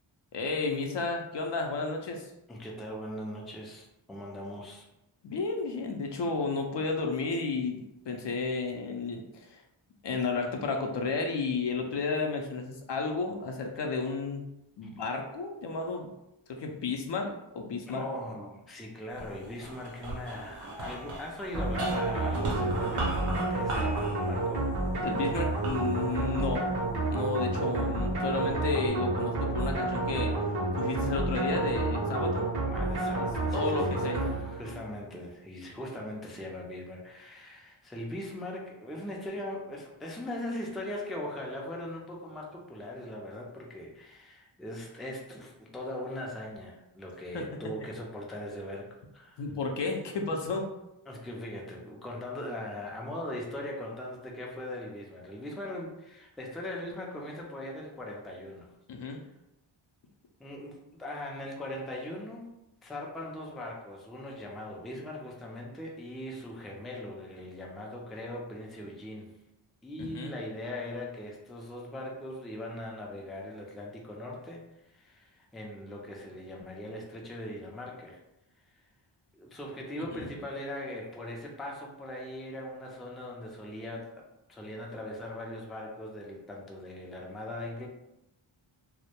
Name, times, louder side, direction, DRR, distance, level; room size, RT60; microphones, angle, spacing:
voice 1, 0.3-2.3 5.2-9.6 10.0-14.5 14.8-16.1 16.5-18.1 25.0-26.7 27.1-30.3 30.7-32.5 33.2-33.3 33.5-34.2 47.3-47.5 49.4-50.6 58.9-59.2 70.0-70.3 80.1-80.3, left 4 dB, 60° left, 3 dB, 0.5 m, -32 dB
voice 2, 2.5-4.9 14.8-14.9 17.9-24.7 32.7-49.4 51.1-58.7 59.1-59.3 60.4-62.5 62.8-69.4 69.8-78.2 79.3-87.9, left 1 dB, ahead, -2 dB, 0.3 m, -40 dB
sound 1, 19.1-27.6 28.2-28.9, right 1 dB, 85° right, 0.7 m, -39 dB
sound 2, 21.5-34.9, right 2 dB, 50° right, 0.7 m, -30 dB
2.1 x 2.1 x 2.8 m, 0.88 s
wide cardioid pair, 65°, 50 cm